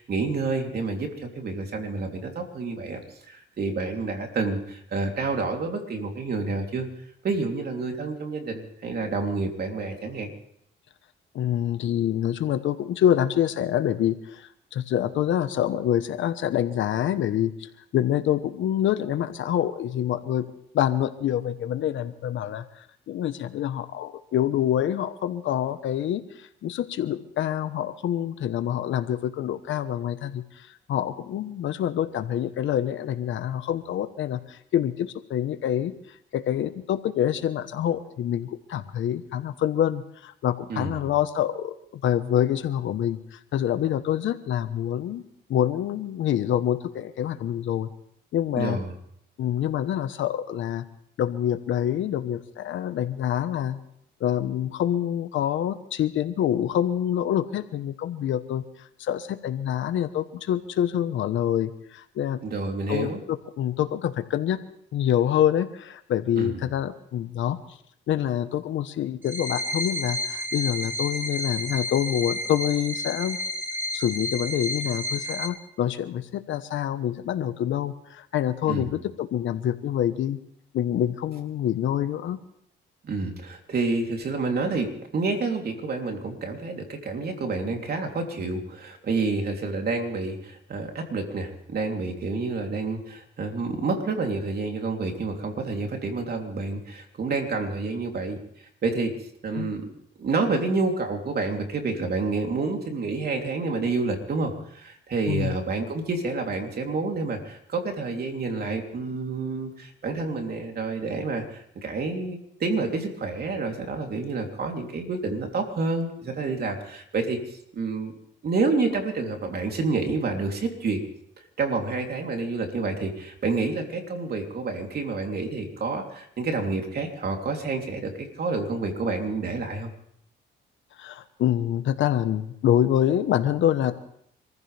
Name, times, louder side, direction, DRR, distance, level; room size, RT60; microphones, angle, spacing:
voice 1, 0.0-3.0 3.3-6.9 7.2-10.3 40.7-41.0 48.6-48.9 62.4-63.2 66.4-66.6 78.7-78.9 83.0-98.4 98.8-99.1 99.4-99.9 100.2-118.1 118.4-121.0 121.6-129.9, right 3 dB, 50° right, 2 dB, 3.3 m, -29 dB
voice 2, 11.3-20.5 20.7-35.9 36.3-45.2 45.5-47.9 48.3-48.8 49.4-50.8 51.2-53.8 54.2-58.6 59.0-62.4 62.9-64.6 64.9-67.6 68.1-73.4 73.9-80.4 80.7-82.4 99.5-99.7 105.3-105.6 131.0-133.9, left 10 dB, 75° left, 11 dB, 1.2 m, -26 dB
sound 1, 69.2-75.5, left 1 dB, 10° right, 3.1 m, -31 dB
26.0 x 15.0 x 3.5 m, 0.69 s
cardioid pair, 90°, 20 cm